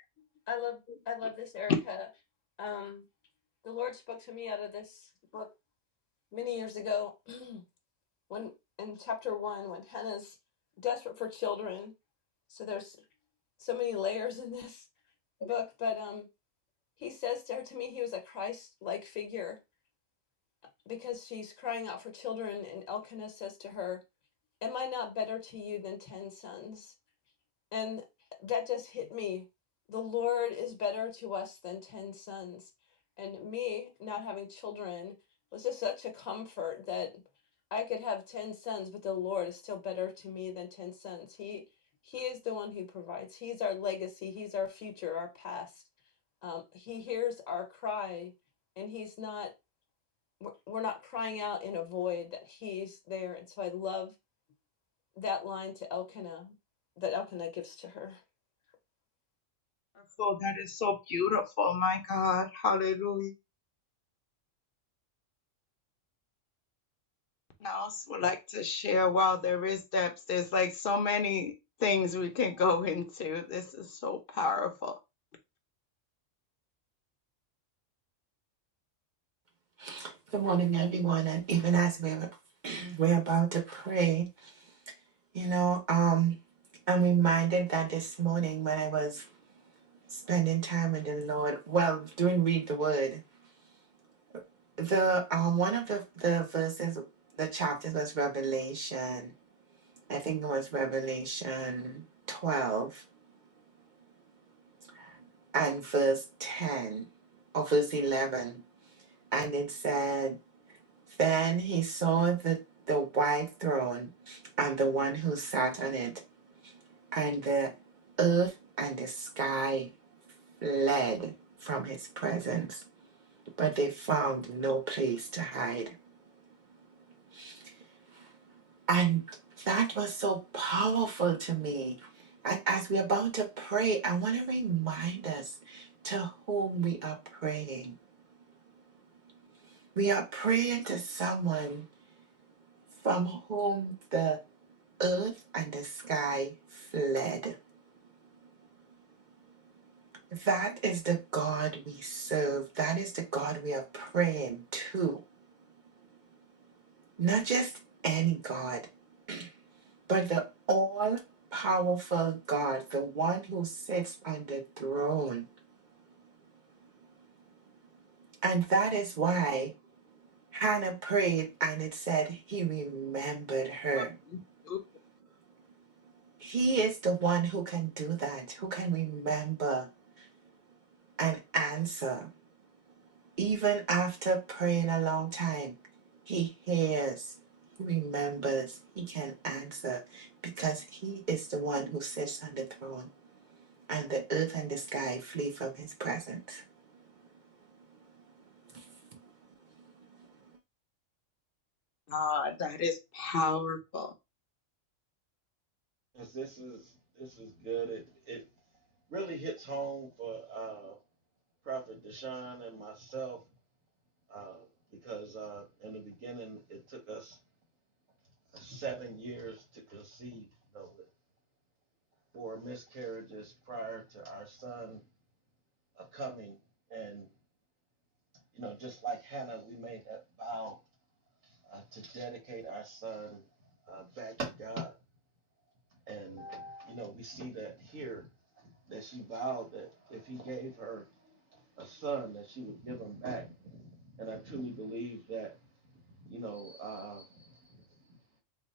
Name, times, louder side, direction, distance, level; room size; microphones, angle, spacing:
voice 1, 0.5-0.8 1.1-2.1 2.6-3.0 3.6-5.5 6.3-7.7 8.3-10.4 10.8-11.9 12.5-13.0 13.6-14.8 15.4-16.3 17.0-19.6 20.9-24.0 24.6-26.9 27.7-28.1 28.4-29.5 29.9-32.7 33.2-35.2 35.5-37.1 37.7-41.6 42.0-45.8 46.4-48.3 48.8-49.5 50.4-54.1 55.2-56.5 57.0-58.2, left 8 dB, 80° left, 1.2 m, -36 dB
voice 2, 60.2-63.3 67.6-71.5 71.8-74.9 174.0-174.1 174.7-174.8 202.1-204.1, left 5 dB, 55° left, 0.8 m, -30 dB
voice 3, 79.8-82.3 82.6-84.5 85.3-86.4 86.9-89.2 90.1-93.2 94.8-97.0 97.4-99.3 100.1-103.0 104.9-105.2 105.5-107.1 107.5-108.6 109.3-110.4 111.2-116.1 117.1-117.7 118.2-119.9 120.6-122.8 123.6-126.0 127.3-127.8 128.1-128.3 128.9-132.1 132.4-138.0 140.0-141.8 143.0-144.4 145.0-147.6 150.3-155.2 157.2-158.9 159.3-159.5 160.1-165.5 168.4-169.7 170.5-174.2 176.4-179.9 180.2-180.3 181.2-182.3 183.4-185.8 186.3-187.3 187.8-193.1 193.9-196.6 198.7-198.8, right 5 dB, 45° right, 0.8 m, -30 dB
voice 4, 206.1-208.5 209.1-211.0 211.6-213.4 214.3-217.4 218.5-221.0 222.3-225.0 226.0-226.6 226.9-227.3 228.5-230.8 231.5-233.4 233.9-235.0 236.1-238.3 238.6-245.6 245.9-247.8 248.1-248.2, right 4 dB, 80° right, 1.5 m, -42 dB
3.3 x 2.2 x 4.1 m
omnidirectional pair, 1.4 m